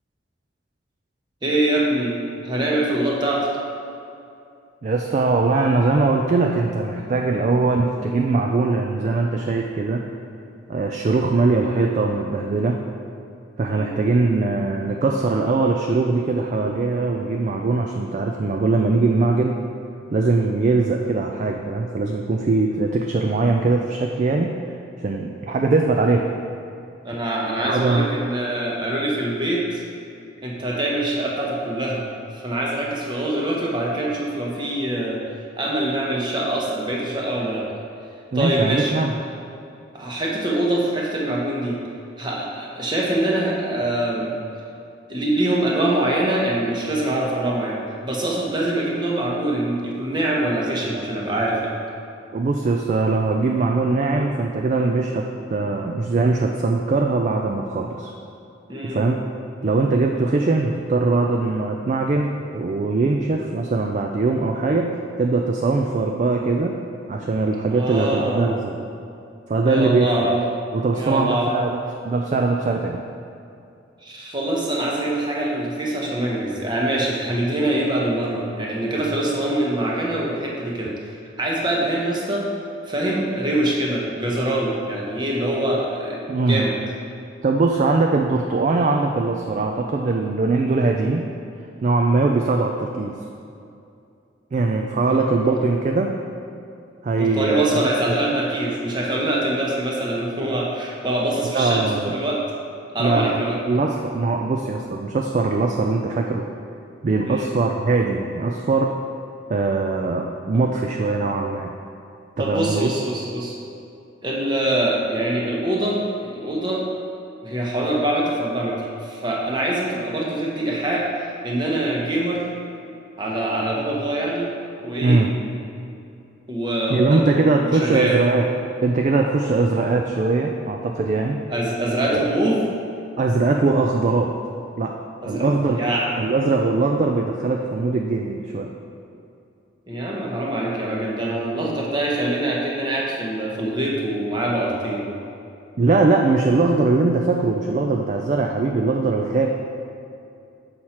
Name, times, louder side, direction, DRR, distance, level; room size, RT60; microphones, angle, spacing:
voice 1, 1.4-2.2 2.4-3.5 13.6-13.9 27.0-29.8 30.4-32.1 32.4-35.2 35.6-37.7 38.3-39.0 39.9-41.7 42.2-44.3 45.1-51.8 58.7-59.0 67.7-68.5 69.6-70.4 70.9-71.5 74.0-81.0 81.4-82.4 82.9-86.8 95.0-95.6 97.1-102.4 102.9-103.6 107.2-107.5 112.4-113.5 114.2-116.8 117.4-122.5 123.2-124.5 124.8-125.2 126.5-128.2 131.5-132.6 135.2-135.5 135.8-136.1 139.9-145.1, right 1 dB, 25° right, -3 dB, 1.0 m, -24 dB
voice 2, 4.8-10.0 10.7-12.8 13.6-19.6 20.1-24.6 25.0-26.3 27.6-28.1 38.3-39.1 52.3-58.1 58.8-59.2 59.6-66.8 67.1-68.9 69.5-70.4 70.7-71.8 72.0-73.1 86.3-86.7 87.4-91.3 91.8-93.2 94.5-96.2 97.0-97.9 98.3-98.5 101.5-102.1 103.0-106.5 107.0-108.9 109.5-111.7 112.4-112.9 125.0-125.3 126.9-128.5 128.8-131.4 132.1-132.3 133.2-134.3 134.8-134.9 135.2-135.8 136.2-138.7 145.8-149.5, right 3 dB, 40° right, 2 dB, 0.3 m, -21 dB
6.4 x 5.8 x 4.3 m, 2.6 s
head